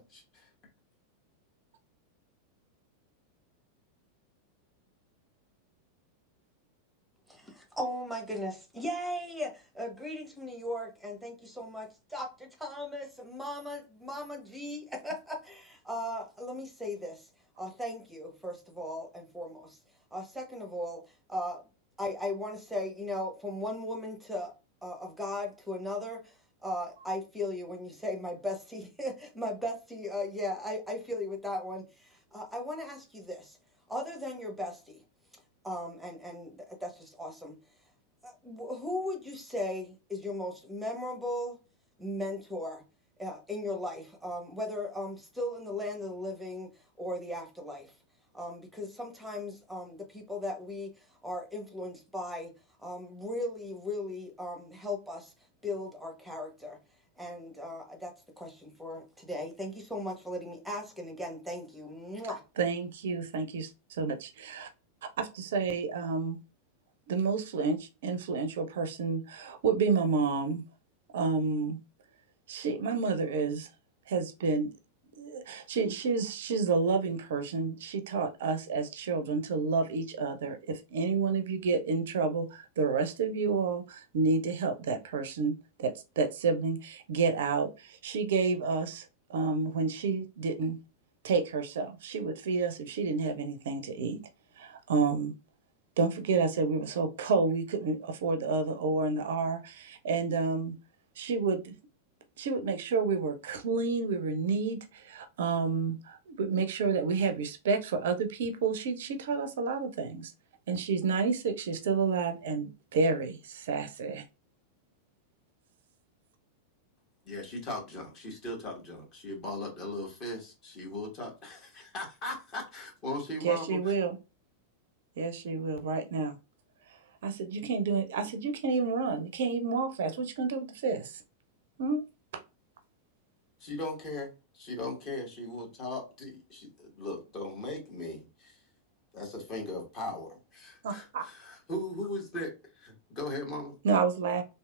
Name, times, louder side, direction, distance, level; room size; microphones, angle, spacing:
voice 1, 7.3-17.3 17.6-19.8 20.1-21.0 21.3-21.6 22.0-24.5 24.8-26.3 26.6-33.6 33.9-35.0 35.6-37.6 38.2-41.6 42.0-42.8 43.2-46.7 47.0-47.9 48.3-50.9 51.2-52.5 52.8-55.3 55.6-56.8 57.2-62.4, left 1 dB, 5° right, 0.8 m, -37 dB
voice 2, 62.6-64.7 65.0-66.4 67.1-70.6 71.1-71.8 72.5-73.7 74.1-74.7 75.2-90.8 91.2-94.2 94.6-95.3 96.0-100.8 101.2-101.7 102.4-110.3 110.7-114.2 123.4-124.2 125.2-126.4 127.2-131.2 131.8-132.0 132.3-132.4 140.8-141.2 143.8-144.4, right 4 dB, 60° right, 0.4 m, -30 dB
voice 3, 117.2-123.8 133.6-134.3 134.5-138.6 139.1-142.5 142.8-143.7, left 1 dB, 35° left, 1.3 m, -38 dB
3.2 x 2.6 x 2.3 m
figure-of-eight pair, 90°, 0 cm